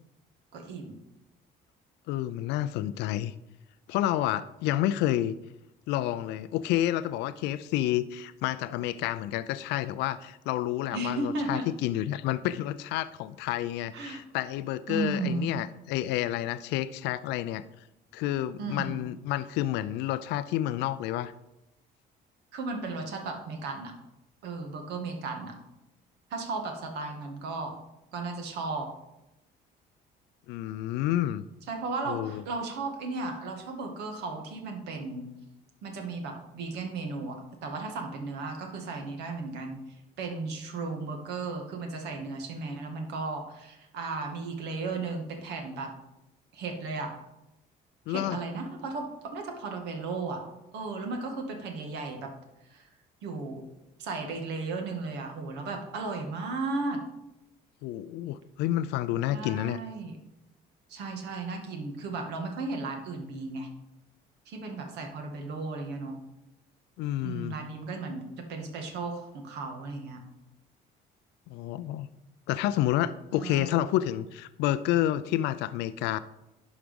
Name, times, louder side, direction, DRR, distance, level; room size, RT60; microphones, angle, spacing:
voice 1, 0.5-0.9 10.9-11.7 13.9-14.2 14.9-15.5 18.6-19.0 22.5-23.9 24.4-25.6 26.3-27.7 28.1-28.9 31.7-35.3 35.8-39.8 40.2-45.9 46.5-47.1 48.1-50.4 50.7-52.3 52.7-52.9 53.2-53.7 54.0-57.0 59.3-60.2 60.9-63.7 64.5-66.2 67.2-70.2 73.3-73.7, right 3 dB, 80° right, 3 dB, 1.9 m, -35 dB
voice 2, 2.1-3.3 3.9-5.4 5.9-17.6 18.1-21.3 30.5-31.4 32.1-32.4 48.1-48.4 57.8-59.8 67.0-67.6 71.5-72.1 72.5-76.2, left 13 dB, 90° left, 14 dB, 0.4 m, -29 dB
11.0 x 4.9 x 5.3 m, 0.92 s
cardioid pair, 110°, 17 cm